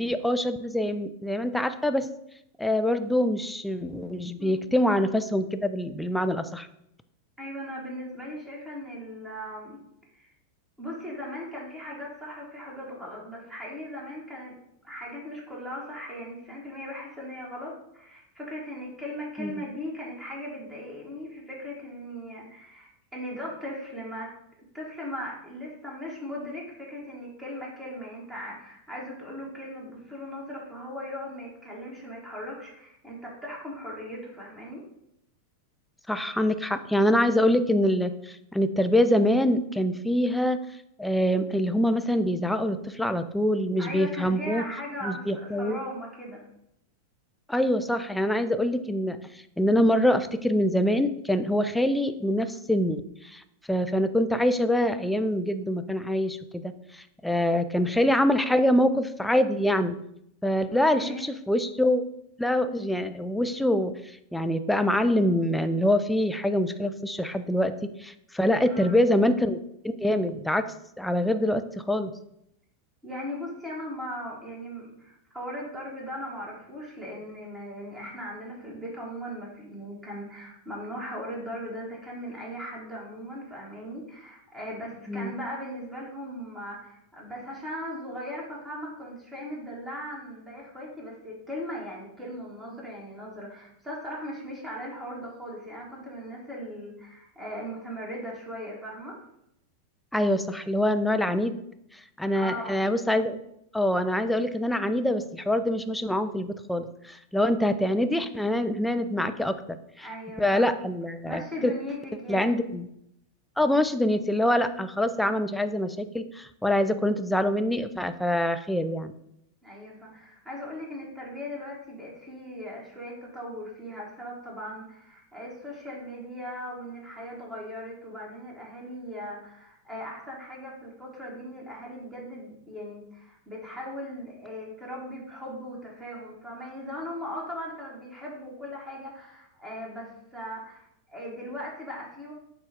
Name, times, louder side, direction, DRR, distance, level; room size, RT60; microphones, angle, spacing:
voice 1, 0.0-2.1 2.6-6.7 19.4-19.5 36.1-40.6 41.0-44.6 45.0-45.8 47.5-53.4 53.7-60.0 60.4-62.0 62.4-69.6 69.8-72.1 85.1-85.3 100.1-101.6 102.2-103.4 103.7-109.5 110.0-110.1 110.4-111.7 112.3-112.9 113.6-119.1, left 1 dB, 5° left, 9 dB, 0.3 m, -25 dB
voice 2, 4.4-4.7 7.4-9.8 10.1-10.3 10.8-14.5 14.8-24.3 24.7-34.8 43.8-46.4 60.7-61.2 68.6-69.0 73.0-99.2 102.3-102.9 110.0-110.7 111.2-112.6 119.6-142.3, equal, 15° right, -3 dB, 1.2 m, -38 dB
6.6 x 2.3 x 3.4 m, 0.78 s
figure-of-eight pair, 90°, 0 cm